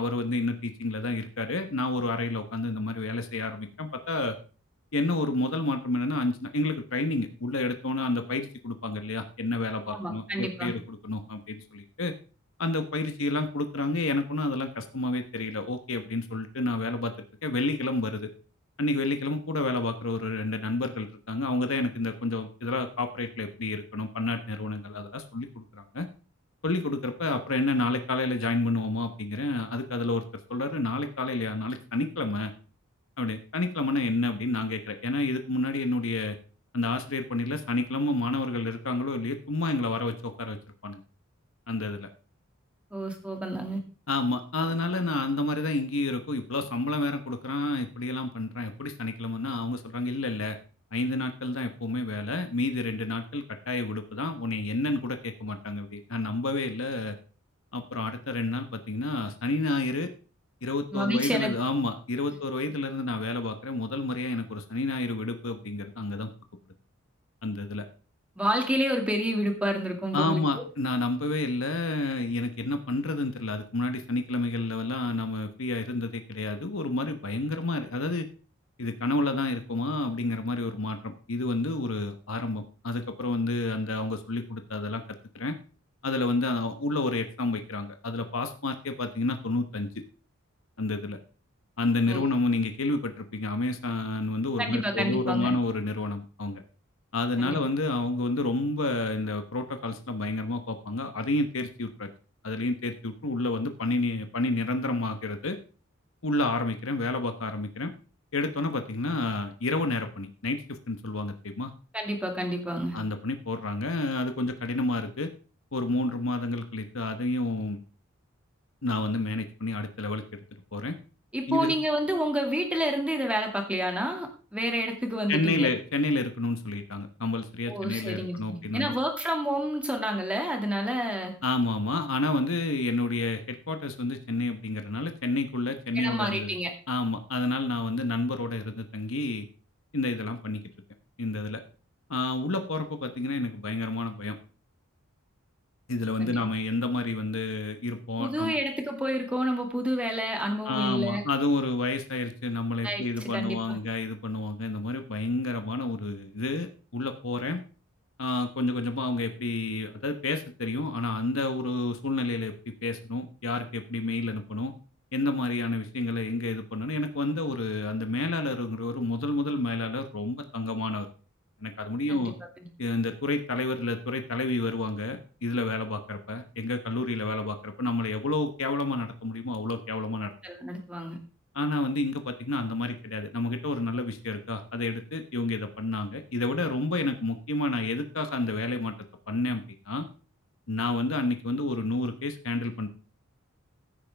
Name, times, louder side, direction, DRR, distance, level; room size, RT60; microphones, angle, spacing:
voice 1, 0.0-4.4 4.9-12.1 12.6-17.1 17.4-18.3 18.8-26.1 26.6-30.2 30.5-32.5 33.2-36.4 36.7-41.0 41.7-42.1 44.1-50.6 50.9-57.2 57.7-60.1 60.6-66.3 67.4-67.8 70.1-78.3 78.8-85.0 85.3-85.5 86.0-89.9 90.8-91.2 91.8-96.6 97.1-102.1 102.4-105.6 106.2-107.9 108.3-111.7 112.9-115.3 115.7-117.8 118.8-120.2 120.7-121.0 121.5-121.8 125.3-128.9 131.4-136.5 136.9-139.5 139.9-140.6 141.2-141.6 142.1-144.3 145.9-148.5 150.6-157.6 158.2-162.5 162.8-164.7 165.1-171.1 171.6-172.3 172.8-180.3 181.5-188.9 189.3-190.1 190.7-192.9, left 2 dB, 75° left, 8 dB, 1.2 m, -30 dB
voice 2, 9.9-10.7 42.9-43.8 60.9-61.5 68.4-70.4 92.1-92.2 94.6-95.5 97.4-97.6 111.9-113.0 121.3-125.7 127.7-131.3 135.9-136.7 146.2-146.4 148.2-151.2 152.8-153.6 172.1-172.3 180.4-181.2, equal, 5° right, 3 dB, 2.3 m, -29 dB
15.5 x 8.9 x 3.5 m, 0.37 s
head